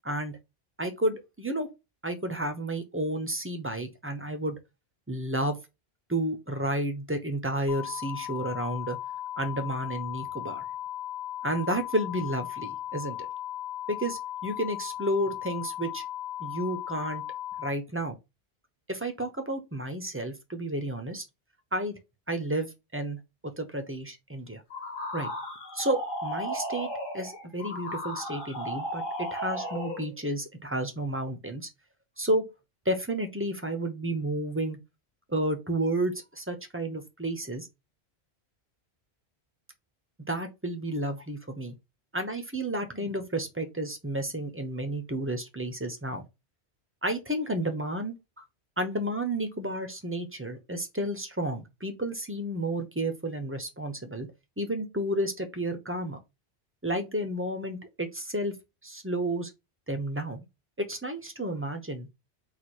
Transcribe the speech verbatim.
And I could, you know, I could have my own sea bike, and I would love to ride the entire seashore around uh, Andaman and Nicobar. And that will be lovely, isn't it? Because you can explore things which you can't right now. If I talk about myself, to be very honest, I I live in Uttar Pradesh, India. Right. So my state is a very beautiful state indeed, but it has no beaches, it has no mountains. So definitely, if I would be moving uh, towards such kind of places, that will be lovely for me. And I feel that kind of respect is missing in many tourist places now. I think Andaman Andaman Nicobar's nature is still strong. People seem more careful and responsible. Even tourists appear calmer. Like the environment itself slows them down. It's nice to imagine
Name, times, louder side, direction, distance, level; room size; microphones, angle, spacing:
voice 1, 0.0-0.4 0.8-1.7 2.0-4.6 5.1-5.6 6.1-9.0 9.4-10.6 11.4-13.2 13.9-16.0 16.4-17.2 17.6-18.1 18.9-21.2 21.7-22.0 22.3-23.2 23.6-24.6 25.1-25.3 25.7-26.9 27.1-31.7 32.2-32.4 32.9-34.8 35.3-37.7 40.3-41.7 42.1-46.2 47.0-48.4 48.8-54.3 54.6-56.2 56.8-58.5 58.8-59.5 59.9-60.4 60.8-62.2, right 1 dB, 15° right, 0.6 m, -31 dB
sound 1, 7.7-17.7, left 12 dB, 75° left, 1.2 m, -37 dB
sound 2, 24.7-30.1, equal, 55° left, 1.2 m, -35 dB
4.1 x 2.4 x 4.5 m
omnidirectional pair, 1.1 m